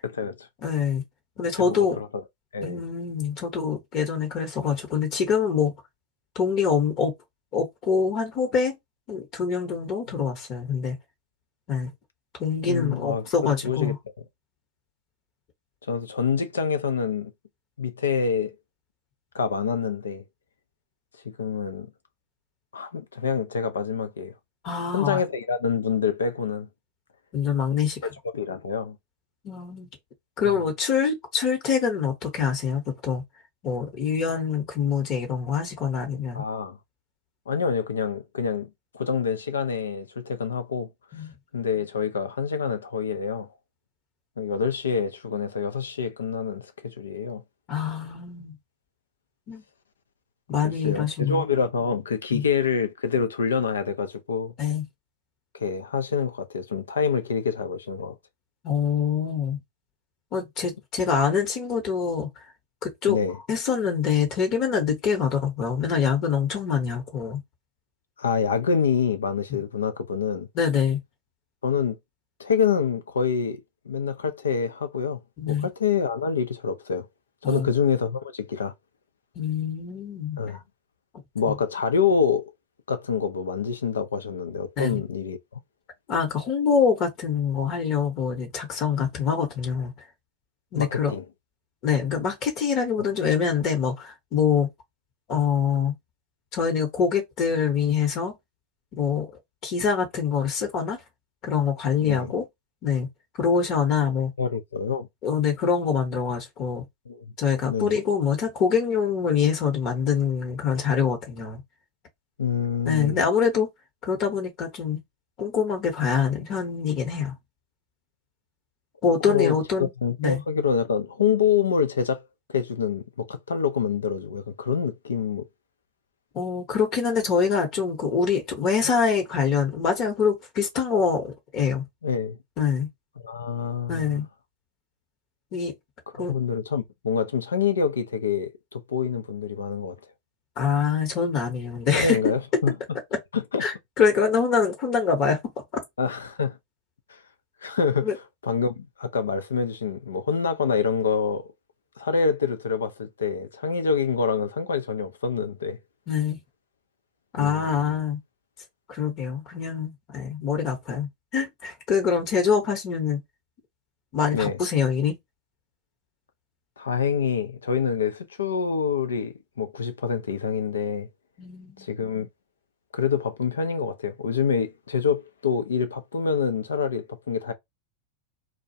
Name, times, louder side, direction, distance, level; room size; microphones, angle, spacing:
voice 1, 0.0-0.5 1.6-2.1 2.5-2.8 12.6-13.9 15.9-17.3 17.8-18.5 19.3-20.2 21.2-21.9 22.7-24.3 24.9-26.7 28.3-29.0 30.4-30.5 36.3-36.8 37.5-40.9 41.5-43.5 44.4-47.4 50.6-54.5 55.5-58.2 63.1-63.4 68.2-70.5 71.6-72.0 72.4-77.1 77.4-78.7 80.4-80.6 81.3-82.5 82.9-85.4 90.8-91.2 93.0-93.1 102.0-102.3 104.4-105.1 107.1-107.3 107.7-108.0 112.4-113.2 119.3-122.2 122.5-125.5 132.0-132.4 133.2-134.2 136.2-140.0 141.9-142.7 143.3-143.6 146.0-146.6 147.1-147.2 147.6-148.1 148.4-151.5 152.0-155.8 157.4-157.9 164.3-164.6 166.8-171.1 171.8-172.3 172.9-177.5, left 6 dB, 85° left, 0.5 m, -26 dB
voice 2, 0.6-1.0 1.4-2.0 2.6-5.7 6.3-7.1 7.5-8.7 9.1-11.0 11.7-11.9 12.4-14.0 24.6-25.2 27.3-28.0 29.4-29.9 30.4-33.2 33.6-36.4 41.1-41.3 47.7-48.5 49.5-49.6 50.5-51.5 52.3-52.4 54.6-54.8 58.6-59.6 60.3-62.3 62.8-63.2 63.5-67.4 69.5-69.6 70.5-71.0 75.4-75.7 77.4-77.7 79.4-80.6 81.5-81.6 84.8-85.0 86.1-89.9 90.7-91.1 91.8-94.7 95.3-95.9 96.5-98.3 98.9-99.3 99.6-101.0 101.4-102.5 102.8-103.1 103.4-104.3 105.2-106.8 107.4-111.6 112.9-113.7 114.0-115.0 115.4-117.3 119.0-119.9 120.2-120.4 126.3-131.8 132.6-132.9 133.9-134.3 135.5-135.7 136.2-136.3 140.6-142.2 143.6-145.4 145.7-145.8 148.0-148.2 156.1-156.4 157.3-158.2 158.9-163.2 164.1-165.2 171.4-171.9, left 6 dB, 45° left, 0.9 m, -25 dB
2.3 x 2.0 x 2.7 m
hypercardioid pair, 100°, 0 cm